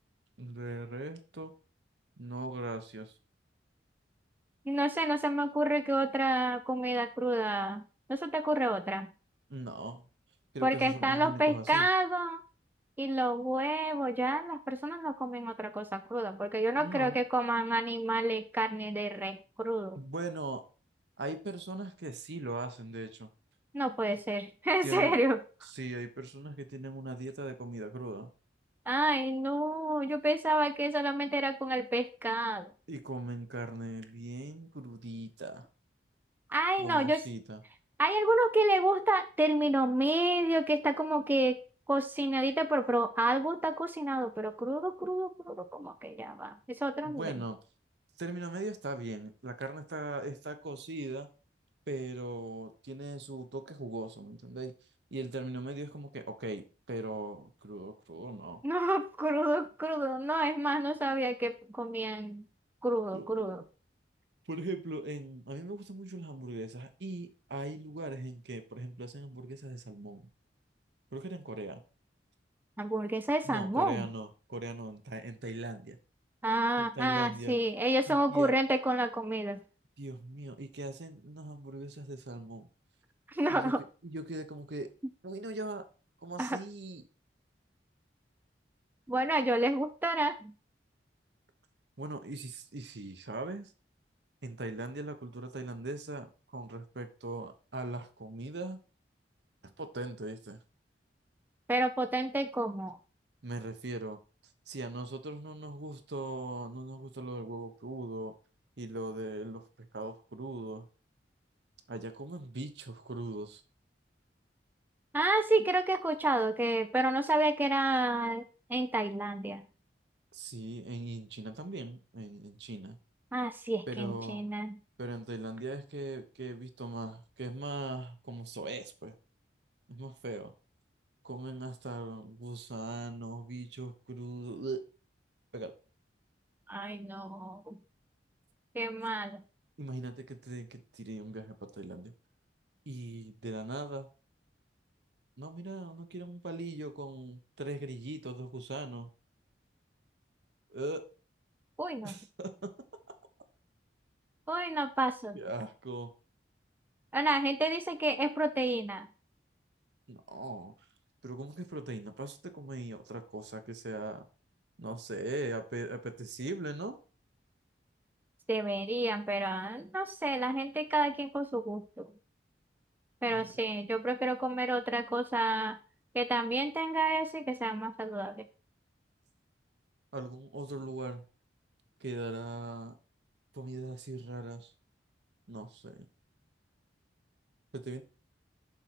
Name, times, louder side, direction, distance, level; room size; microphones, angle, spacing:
voice 1, 0.4-1.5 2.2-3.1 9.5-10.0 10.5-11.9 16.7-17.2 20.0-20.6 21.2-23.3 24.8-25.2 25.7-28.3 32.9-35.7 36.8-37.6 47.0-47.6 48.2-51.3 51.9-54.7 55.1-58.6 63.1-63.6 64.5-70.3 71.1-71.8 73.4-76.0 76.8-77.6 78.1-78.5 80.0-82.7 83.5-83.7 84.0-84.9 85.2-85.8 86.2-87.0 92.0-93.7 94.4-98.8 99.6-100.6 103.4-104.2 104.7-108.3 108.8-110.9 111.9-113.6 120.3-123.0 123.9-124.4 125.0-129.1 129.9-130.5 131.2-134.8 135.5-135.7 139.8-142.1 142.9-144.1 145.4-149.1 150.7-151.0 152.0-152.7 155.3-156.1 160.1-160.7 161.2-164.3 164.8-167.0 173.3-173.6 180.1-181.2 182.0-183.0 183.5-184.7 185.5-186.1 187.7-188.0, right 2 dB, 65° right, 1.0 m, -40 dB
voice 2, 4.7-7.8 8.1-9.1 10.6-12.4 13.0-20.0 23.7-25.4 28.9-32.7 36.5-37.2 38.0-41.6 41.9-47.3 58.6-62.5 62.8-63.6 72.8-74.1 76.4-79.6 83.3-83.8 86.4-86.6 89.1-90.5 101.7-103.0 115.1-118.4 118.7-119.7 123.3-124.8 136.7-137.8 138.7-139.4 151.8-152.1 154.5-155.4 157.1-159.1 168.5-172.1 173.2-175.8 176.1-178.4, right 1 dB, 10° right, 0.5 m, -30 dB
7.0 x 4.3 x 5.9 m
head